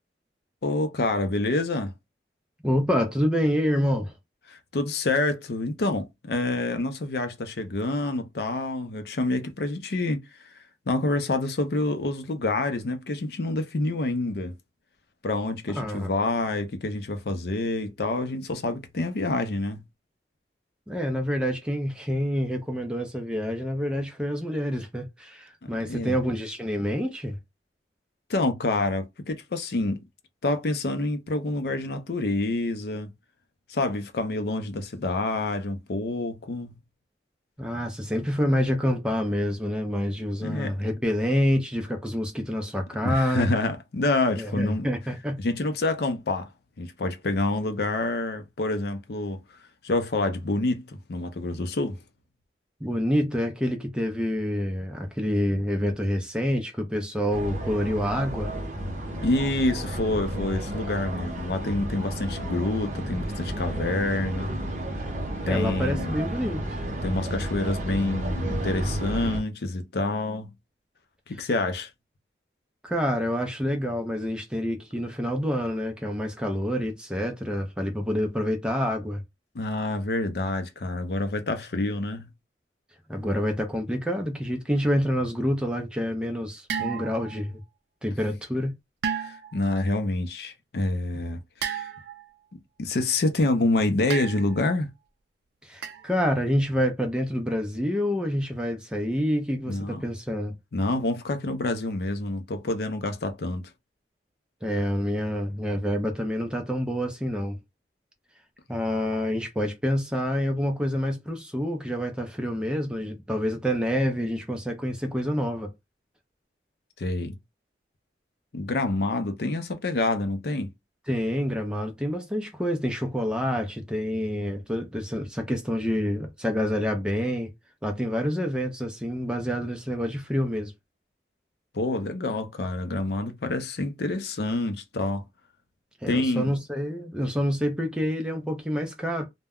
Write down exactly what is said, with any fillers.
Ô, cara, beleza? Opa, tudo bem, e aí, irmão? Tudo certo. Então, é, a nossa viagem está chegando, tal. Eu te chamei aqui para a gente dar uma conversada sobre o- os lugares, né? Porque a gente não definiu ainda para onde que a gente Ah, vai, o que que a gente vai fazer e tal. A gente só sabe que tem a viagem, né? é, na verdade, quem, quem recomendou essa viagem, na verdade, foi as mulheres, né? Mas você tem algum É. destino em mente? Então, cara, porque tipo assim, tava pensando em ir para algum lugar de natureza, sabe? Ficar meio longe da cidade um pouco. Ah, você sempre foi mais de acampar mesmo, né? Mais de usar É, repelente, de ficar com os mosquitos na sua cara. Não, tipo, não, a gente não precisa acampar. A gente pode pegar um lugar, por exemplo, já ouviu falar de Bonito, no Mato Grosso do Sul? Bonito é aquele que teve aquele evento recente que o pessoal coloriu a água. Isso, foi, foi esse lugar mesmo. Lá tem, tem bastante gruta, tem bastante caverna, É, lá parece tem, bem bonito. tem umas cachoeiras bem interessantes e tal. O que que você acha? Cara, eu acho legal, mas a gente teria que ir no final do ano, né? Que é o mais calor e etcétera. Ali para poder aproveitar a água. Ah, verdade, cara. Agora vai estar frio, né? Agora vai estar complicado. Que jeito que a gente vai entrar nas grutas lá, que já é menos um grau de temperatura? Não, realmente. É... Você você tem alguma ideia de lugar? Cara, a gente vai para dentro do Brasil, a gente vai sair, o que que você tá Não. pensando? Não, vamos ficar aqui no Brasil mesmo, não tô podendo gastar tanto. É, a minha, minha verba também não tá tão boa assim, não. Ah, a gente pode pensar em alguma coisa mais pro sul, que já vai estar frio mesmo, a gente- talvez até neve, a gente consegue conhecer coisa nova. Sei. Gramado tem essa pegada, não tem? Tem, Gramado tem bastante coisa, tem chocolate, tem toda essa essa questão de se agasalhar bem. Lá tem vários eventos assim, baseados nesse negócio de frio mesmo. Pô, legal, cara. Gramado parece ser interessante e tal. É, eu só não Tem. sei, eu só não sei porque ele é um pouquinho mais caro.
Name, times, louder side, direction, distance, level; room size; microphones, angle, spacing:
voice 1, 0.6-1.9 4.5-10.2 10.5-14.5 15.2-19.8 25.6-26.1 28.3-30.1 30.4-33.1 33.7-36.7 40.4-40.7 43.0-44.9 45.4-46.5 46.8-49.4 49.8-52.0 59.2-64.5 65.5-66.2 67.0-70.5 71.3-71.9 79.5-82.3 89.1-91.9 92.8-94.9 99.7-100.0 100.7-103.7 117.0-117.3 118.5-120.7 131.7-135.2 136.1-136.5, left 2 dB, 60° left, 0.5 m, -27 dB
voice 2, 2.6-4.1 15.7-16.1 20.9-27.4 37.6-43.5 44.3-45.4 52.8-58.5 65.5-66.8 72.8-79.2 83.1-87.6 88.0-88.7 95.6-100.6 104.6-107.6 108.7-115.7 121.1-127.5 127.8-130.7 136.0-139.2, equal, 5° right, 0.4 m, -27 dB
sound 1, 57.3-69.4, right 1 dB, 45° right, 0.7 m, -32 dB
sound 2, 86.7-87.4 89.0-89.6 91.6-92.3 94.1-94.7 95.8-96.1, right 7 dB, 75° right, 0.4 m, -32 dB
2.2 x 2.1 x 3.5 m
head